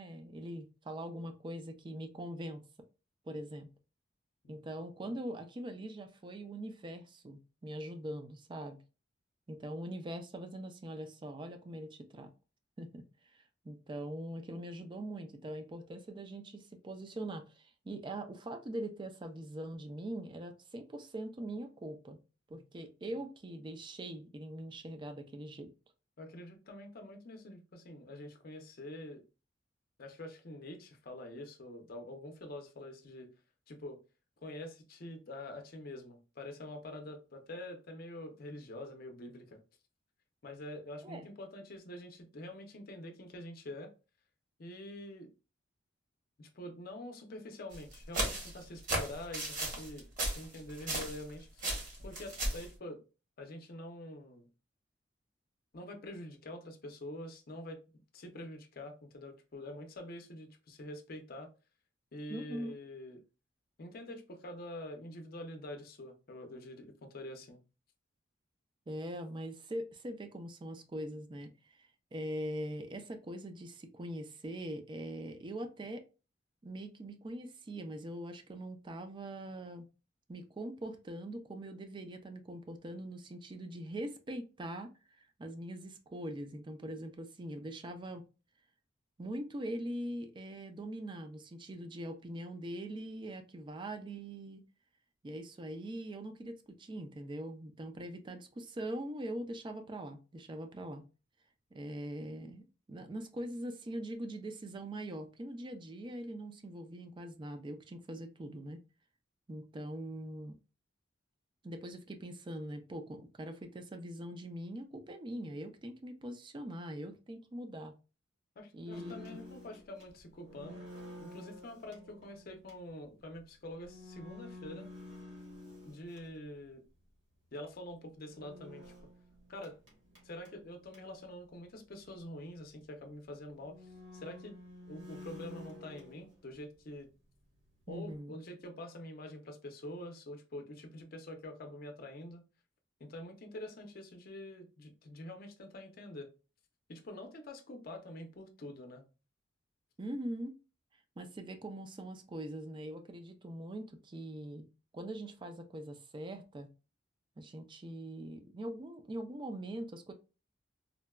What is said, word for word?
Ele falar alguma coisa que me convença, por exemplo. Então, quando eu- aquilo ali já foi o universo me ajudando, sabe? Então, o universo estava dizendo assim: olha só, olha como ele te trata. Então, aquilo me ajudou muito. Então, a importância da gente se posicionar. E a- o fato dele ter essa visão de mim era cem por cento minha culpa, porque eu que deixei ele me enxergar daquele jeito. Eu acredito também que tá muito nisso, de, tipo assim, a gente conhecer. Acho que eu acho que Nietzsche fala isso, al- algum filósofo fala isso de, tipo, conhece-te a, a ti mesmo. Parece uma parada até, até meio religiosa, meio bíblica. Mas é, eu acho muito É. importante isso da gente realmente entender quem que a gente é e, tipo, não superficialmente, realmente tentar se explorar e tentar se, se entender verdadeiramente. Porque aí, tipo, a gente não, não vai prejudicar outras pessoas, não vai se prejudicar, entendeu? Tipo, é muito saber isso de, tipo, se respeitar Uhum. e entender, tipo, cada individualidade sua, eu, eu diria, eu pontuaria assim. É, mas você vê como são as coisas, né? É, essa coisa de se conhecer, é, eu até meio que me conhecia, mas eu acho que eu não estava me comportando como eu deveria estar me comportando no sentido de respeitar as minhas escolhas. Então, por exemplo, assim, eu deixava muito ele é, dominar, no sentido de a opinião dele é a que vale. E é isso aí, eu não queria discutir, entendeu? Então, para evitar discussão, eu deixava para lá, deixava para lá. É, na- nas coisas assim, eu digo de decisão maior, porque no dia a dia ele não se envolvia em quase nada, eu que tinha que fazer tudo, né? Então, depois eu fiquei pensando, né? Pô, o cara foi ter essa visão de mim, a culpa é minha, eu que tenho que me posicionar, eu que tenho que mudar. Acho, acho que também a gente não E. pode ficar muito se culpando. Inclusive, foi uma parada que eu conversei com, com a minha psicóloga segunda-feira, de... E ela falou um pouco desse lado também, tipo, cara, será que eu tô me relacionando com muitas pessoas ruins, assim, que acabam me fazendo mal? Será que o, o problema não tá em mim, do jeito que... Ou, ou do Uhum, jeito que eu passo a minha imagem para as pessoas, ou, tipo, o tipo de pessoa que eu acabo me atraindo? Então é muito interessante isso de, de, de realmente tentar entender. E, tipo, não tentar se culpar também por tudo, né? uhum. Mas você vê como são as coisas, né? Eu acredito muito que quando a gente faz a coisa certa, a gente, em algum, em algum momento, as coisas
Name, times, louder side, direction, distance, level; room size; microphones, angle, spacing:
voice 1, 0.0-2.6 3.3-3.7 4.5-8.8 9.5-12.3 12.8-22.2 22.5-25.7 41.0-41.3 62.3-62.8 68.9-76.0 76.6-79.9 80.3-84.9 85.2-88.3 89.2-94.6 95.2-101.0 101.7-108.8 109.5-110.5 111.6-117.9 118.7-119.4 137.9-138.3 150.0-150.5 151.2-154.7 154.9-156.7 157.4-160.1, right 1 dB, 25° right, 0.4 m, -42 dB
voice 2, 26.2-29.2 30.0-33.3 33.7-34.0 34.4-39.6 40.4-43.9 44.6-45.3 46.4-51.6 52.0-53.0 53.4-54.5 55.7-57.8 58.1-61.5 62.1-63.2 63.8-67.6 118.6-120.8 121.2-124.9 125.8-126.9 127.5-128.9 129.5-129.8 130.2-133.8 134.1-134.6 134.9-137.1 137.9-142.5 143.0-146.3 146.9-149.1, left 1 dB, 50° left, 0.6 m, -46 dB
sound 1, 47.7-51.3 51.6-52.7, right 1 dB, 45° right, 1.0 m, -35 dB
sound 2, 118.9-126.7 128.2-131.3 131.6-131.7 132.0-132.1 132.9-133.0 133.5-136.7 137.0-138.2, left 1 dB, 70° right, 1.5 m, -51 dB
3.8 x 2.2 x 2.2 m
head